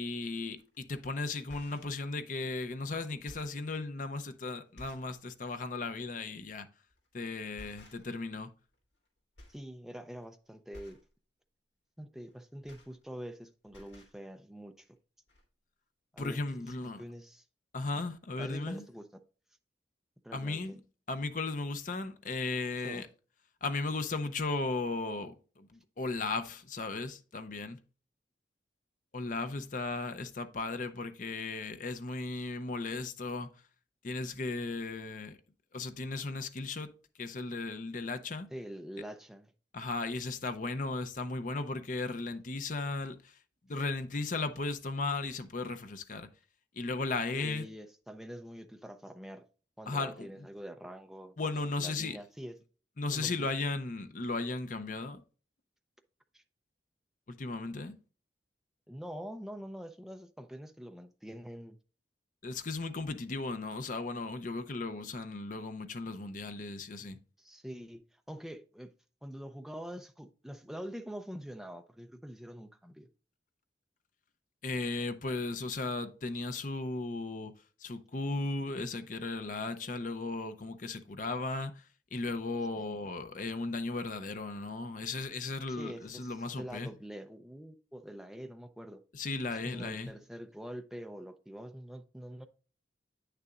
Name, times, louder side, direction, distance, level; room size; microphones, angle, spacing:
voice 1, 0.0-6.7 7.1-8.5 16.2-17.0 17.7-18.8 20.3-20.8 21.1-23.1 23.6-27.8 29.1-33.5 34.0-35.4 35.7-36.9 37.2-38.5 39.7-43.3 43.7-46.3 46.8-47.7 49.9-50.5 51.4-52.2 53.0-55.2 57.3-57.9 62.4-67.2 74.6-77.5 77.8-81.8 82.1-86.9 89.1-90.1, left 3 dB, 45° left, 0.6 m, -36 dB
sound 1, 0.6-0.8 1.3-2.0 2.7-2.8 3.1-3.7 4.3-4.4 4.8-5.2 5.5-5.7 6.9-7.1 7.6-8.3 8.6-9.1 9.4-9.7 10.0-10.3 10.7-11.1 12.3-13.4 13.6-14.2 15.0-15.1 15.3-15.4, left 1 dB, 85° left, 3.1 m, -54 dB
voice 2, 9.5-11.0 12.0-14.9 16.1-17.4 17.9-19.2 20.2-20.8 22.8-23.1 38.5-39.5 47.3-49.5 49.8-51.3 51.8-52.6 53.1-53.3 56.3-56.4 58.9-61.8 67.4-68.9 69.2-73.1 82.8-83.0 85.7-89.0 89.6-92.5, equal, ahead, 0.5 m, -45 dB
8.7 x 6.7 x 2.4 m
head